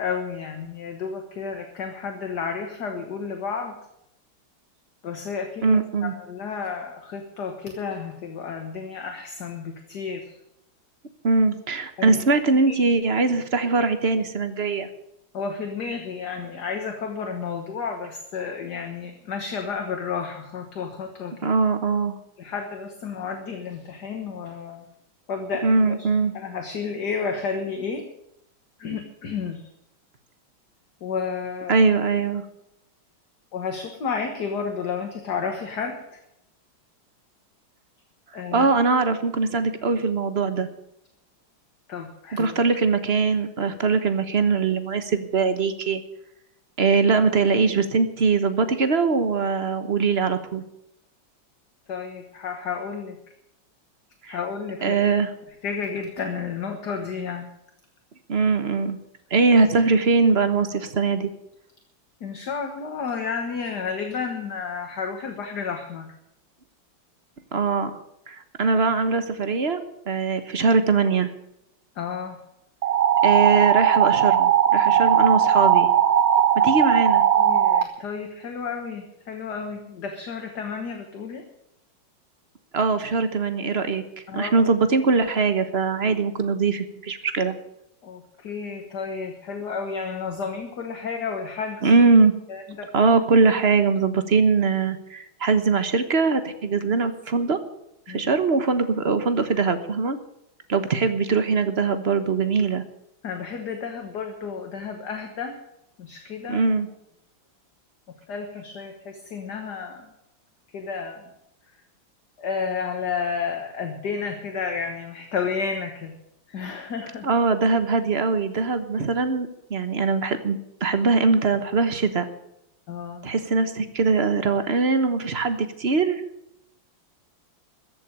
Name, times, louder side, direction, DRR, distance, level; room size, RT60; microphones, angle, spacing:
voice 1, 0.0-3.8 5.0-10.4 12.0-12.2 12.7-12.8 15.3-21.5 22.4-24.8 25.3-26.1 26.3-28.0 28.8-29.6 31.0-31.8 33.5-36.2 38.3-38.7 41.9-42.5 51.9-53.2 54.3-55.0 55.6-57.5 62.2-66.1 72.0-72.4 77.4-81.4 84.3-84.7 88.0-92.0 92.5-93.1 98.1-98.2 103.2-105.6 106.0-106.6 108.3-110.1 110.7-111.3 112.4-116.1 116.5-117.3 119.0-119.1 122.9-123.2, left 5 dB, 55° left, 4 dB, 1.9 m, -31 dB
voice 2, 5.6-6.1 11.2-14.9 21.4-22.1 25.6-26.3 31.7-32.4 38.5-40.7 42.3-46.0 46.8-50.6 54.2-54.4 54.8-55.3 58.3-59.0 59.3-61.3 67.5-68.0 68.3-69.8 70.1-71.3 73.2-75.9 76.6-77.2 82.7-84.0 84.3-87.5 91.8-92.4 92.9-97.6 98.1-100.2 100.7-102.8 106.5-106.9 117.2-122.3 123.2-126.2, right 4 dB, 40° right, 10 dB, 1.2 m, -21 dB
sound 1, 72.8-77.8, right 9 dB, 60° right, 0.7 m, -18 dB
14.5 x 7.9 x 9.6 m, 0.82 s
omnidirectional pair, 2.2 m